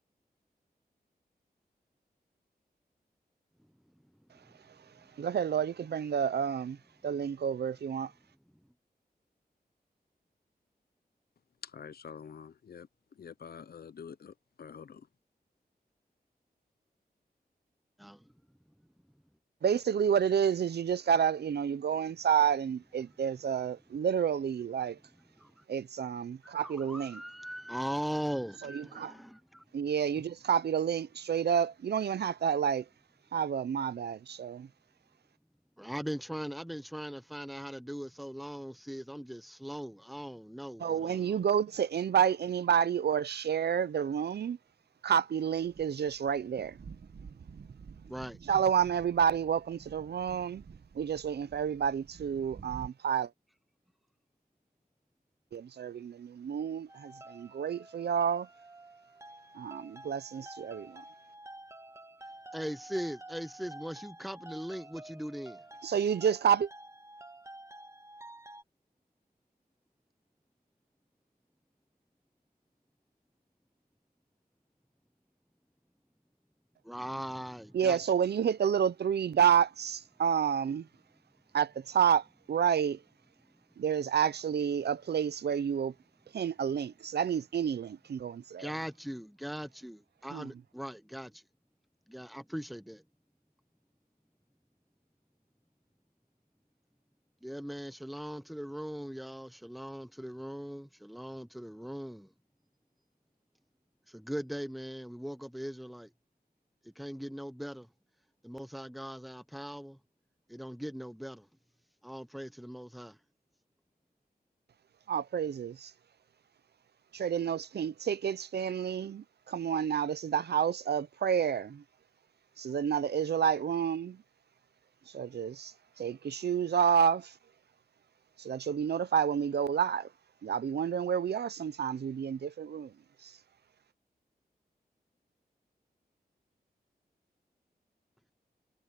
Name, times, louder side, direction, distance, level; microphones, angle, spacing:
voice 1, 5.2-6.8 7.0-8.1 19.6-25.0 25.7-27.2 28.6-29.1 29.7-32.8 33.3-34.7 40.8-44.6 45.0-46.8 48.5-50.6 50.9-53.3 55.5-58.5 59.5-61.0 65.8-66.7 77.7-80.9 81.5-83.0 83.8-85.9 86.3-88.7 90.3-90.5 115.1-115.9 117.1-121.8 122.6-124.2 125.1-127.3 128.4-130.1 130.4-132.9 133.2-133.4, right 8 dB, 90° right, 0.7 m, -29 dB
voice 2, 11.6-12.9 13.2-14.3 14.6-15.0, left 7 dB, 70° left, 0.9 m, -46 dB
voice 3, 18.0-18.3 25.4-25.6 26.4-29.6 35.8-41.4 48.1-48.4 62.5-65.6 76.8-78.0 88.6-91.4 92.1-93.0 97.4-102.3 104.1-106.1 106.8-107.9 108.4-110.0 110.5-111.5 112.0-113.2, equal, ahead, 0.9 m, -40 dB
sound 1, 45.5-52.9, right 6 dB, 65° right, 1.5 m, -50 dB
sound 2, 56.9-68.6, right 1 dB, 15° right, 1.6 m, -50 dB
wide cardioid pair, 150°, 17 cm